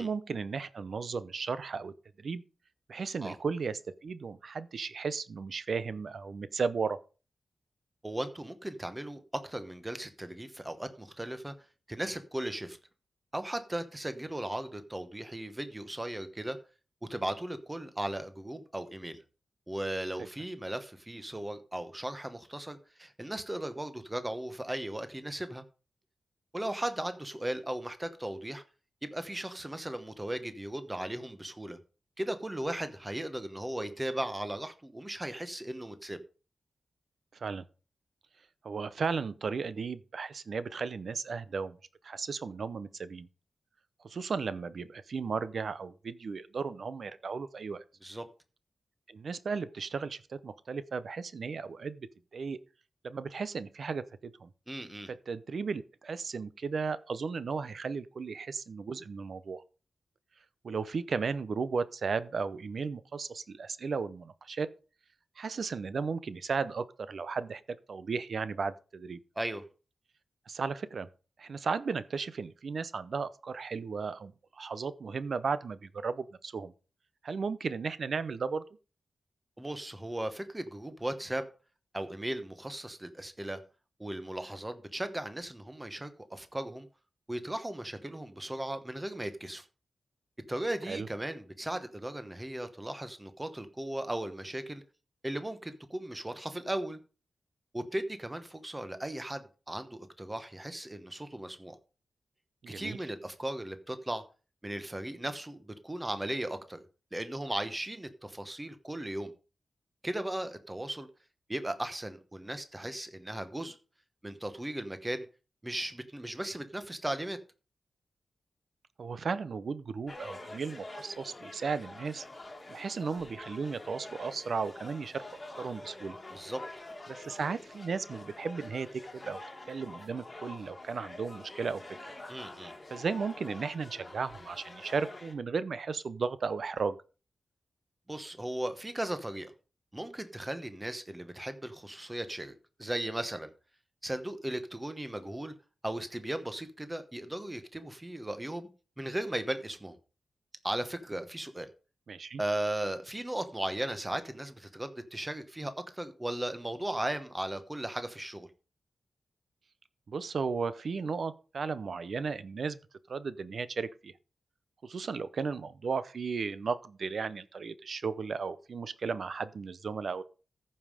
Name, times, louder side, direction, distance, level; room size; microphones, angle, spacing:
voice 1, 0.0-2.4 2.9-7.0 37.3-37.6 38.6-41.8 42.0-43.3 44.0-47.8 49.1-52.1 52.3-52.6 53.0-54.5 55.1-59.6 60.6-64.7 65.4-67.6 67.9-69.2 70.5-71.1 71.4-76.7 77.2-78.6 90.9-91.1 102.6-103.0 119.0-122.2 122.7-125.2 125.5-126.2 127.1-128.9 129.1-129.4 129.7-132.1 132.9-137.0 152.1-152.4 160.1-162.8 163.1-164.1 164.8-170.2, right 5 dB, 55° right, 0.7 m, -35 dB
voice 2, 8.0-11.5 11.9-12.8 13.3-16.6 17.0-19.2 19.7-25.6 26.5-28.6 29.0-31.8 32.2-36.2 48.0-48.3 54.7-55.1 69.4-69.6 79.6-81.5 81.9-83.6 84.0-86.9 87.3-89.6 90.5-94.8 95.2-97.0 97.7-101.8 102.7-104.2 104.6-106.8 107.1-109.3 110.0-111.1 111.5-113.8 114.2-115.2 115.6-117.4 126.3-126.6 132.3-132.7 138.1-139.5 139.9-142.5 142.8-143.5 144.0-145.5 145.8-148.7 149.0-150.0 150.6-151.7 152.4-158.5, right 1 dB, 10° right, 1.1 m, -37 dB
sound 1, 120.1-135.3, left 2 dB, 20° left, 1.9 m, -47 dB
14.5 x 5.6 x 4.9 m
wide cardioid pair, 165°, 0 cm